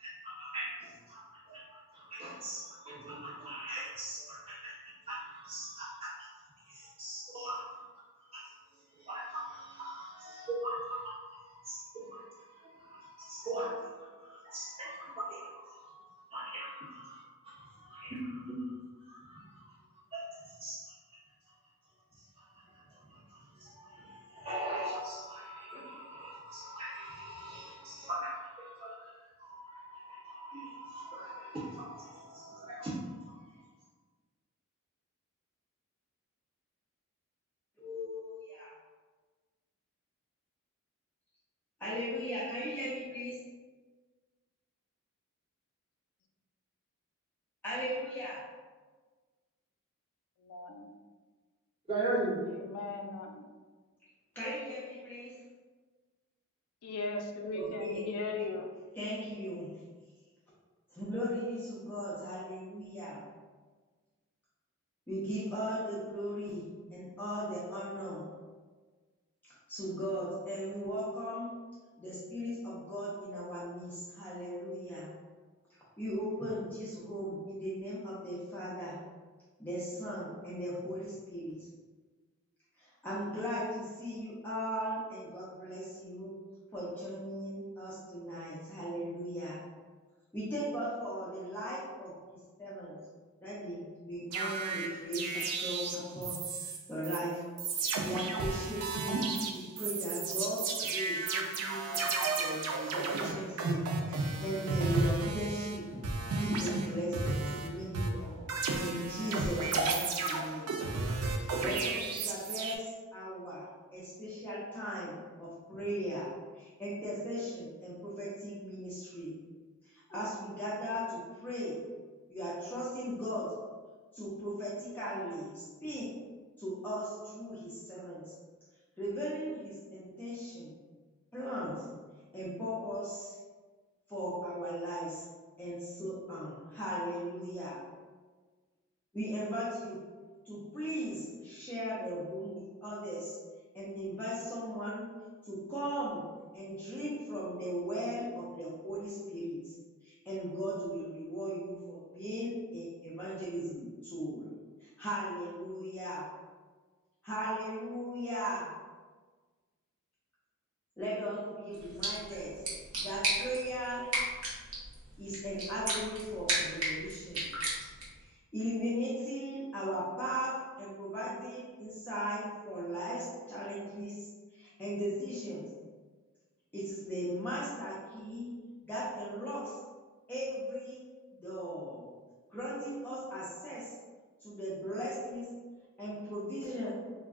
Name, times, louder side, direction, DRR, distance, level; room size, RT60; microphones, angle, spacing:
voice 1, 0.0-8.0 8.3-8.5 8.9-18.7 19.0-19.7 20.1-21.2 22.1-33.6 51.9-52.4, right 1 dB, 25° right, -10 dB, 1.1 m, -41 dB
voice 2, 37.8-38.7 41.8-43.4 47.6-48.5 54.4-55.4 57.5-58.0 58.3-58.4 59.0-59.8 60.9-63.2 65.1-68.3 69.4-71.6 72.0-75.1 75.7-79.0 79.6-81.7 82.8-86.3 86.7-89.6 90.3-92.9 93.4-97.4 98.0-105.8 106.3-108.5 108.7-110.7 111.3-119.3 119.8-121.8 122.3-123.6 124.1-126.2 126.6-128.3 129.0-130.7 131.3-131.9 132.3-133.4 134.1-135.2 135.6-137.8 139.1-140.1 140.4-143.4 143.7-145.1 145.4-146.3 146.5-149.7 150.0-154.5 154.8-156.3 157.2-158.7 161.0-162.6 162.9-164.1 165.2-167.5 168.2-175.7 176.7-179.8 180.3-182.1 182.5-183.9 184.4-185.5 186.0-186.9, equal, 10° left, -9 dB, 0.4 m, -38 dB
voice 3, 50.4-50.9 52.5-53.5 56.8-58.7, left 2 dB, 90° left, 5 dB, 0.3 m, -38 dB
sound 1, 94.3-96.8 97.0-97.2 97.6-105.8 106.0-107.7 107.9-112.8, right 3 dB, 85° right, 0.4 m, -33 dB
sound 2, 161.7-168.2, right 1 dB, 65° right, 0.8 m, -36 dB
2.4 x 2.2 x 3.5 m, 1.4 s
head